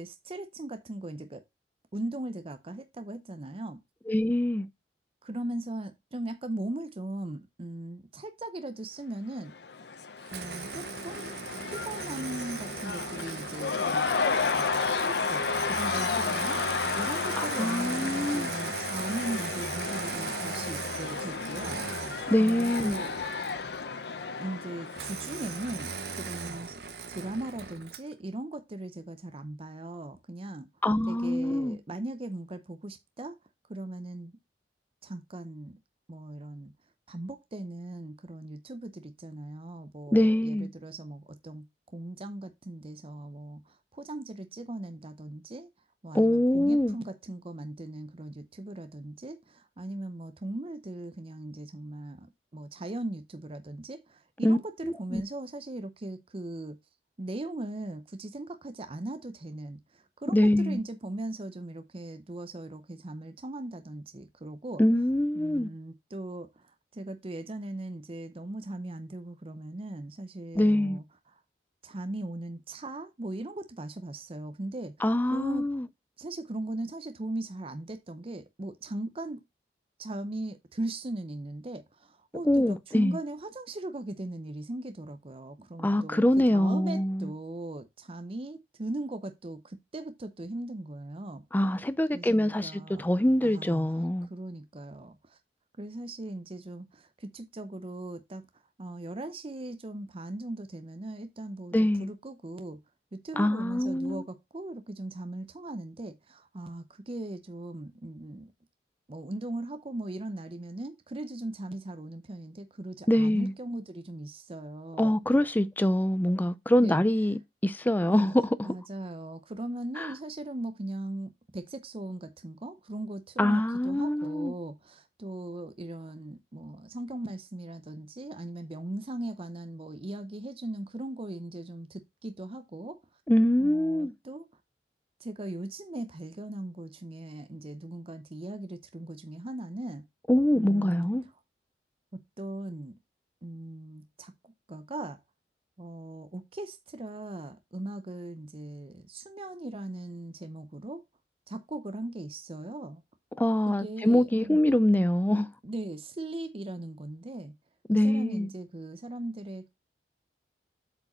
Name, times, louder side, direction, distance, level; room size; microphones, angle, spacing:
voice 1, 0.0-1.4 1.9-3.8 5.2-9.5 10.3-11.4 11.7-14.1 14.7-21.8 22.4-23.4 24.4-26.8 27.1-30.7 31.1-33.4 33.7-34.3 35.0-35.8 36.1-36.7 37.1-41.6 41.9-45.7 46.0-52.3 52.5-56.8 57.2-64.8 65.3-71.4 71.8-74.9 75.3-75.7 76.2-79.4 80.0-91.4 92.1-93.1 93.4-93.9 94.2-95.4 95.8-98.4 98.8-102.8 103.1-108.5 109.1-115.1 116.8-117.0 118.1-118.4 118.6-133.0 133.6-134.5 135.2-140.0 140.5-141.1 142.4-142.9 143.4-145.2 145.8-151.0 151.5-153.0 153.7-154.6 155.6-157.5 158.0-159.7, right 1 dB, 30° right, 0.6 m, -39 dB
voice 2, 4.1-4.7 17.4-18.5 22.3-23.0 30.8-31.8 40.1-40.7 46.1-47.0 54.4-54.6 54.8-55.2 60.3-60.8 64.8-65.7 70.6-71.0 75.0-75.9 82.4-83.2 85.8-87.3 91.5-94.3 101.7-102.1 103.4-104.2 113.1-113.5 115.0-118.7 120.0-120.1 123.4-124.5 133.3-134.1 140.3-141.2 153.4-155.5 157.9-158.5, left 1 dB, 10° left, 0.5 m, -24 dB
Cheering / Crowd, 9.4-26.3, left 5 dB, 70° left, 0.8 m, -32 dB
Engine starting, 10.3-23.7 24.9-28.1, right 5 dB, 65° right, 0.9 m, -38 dB
8.0 x 4.8 x 4.2 m
head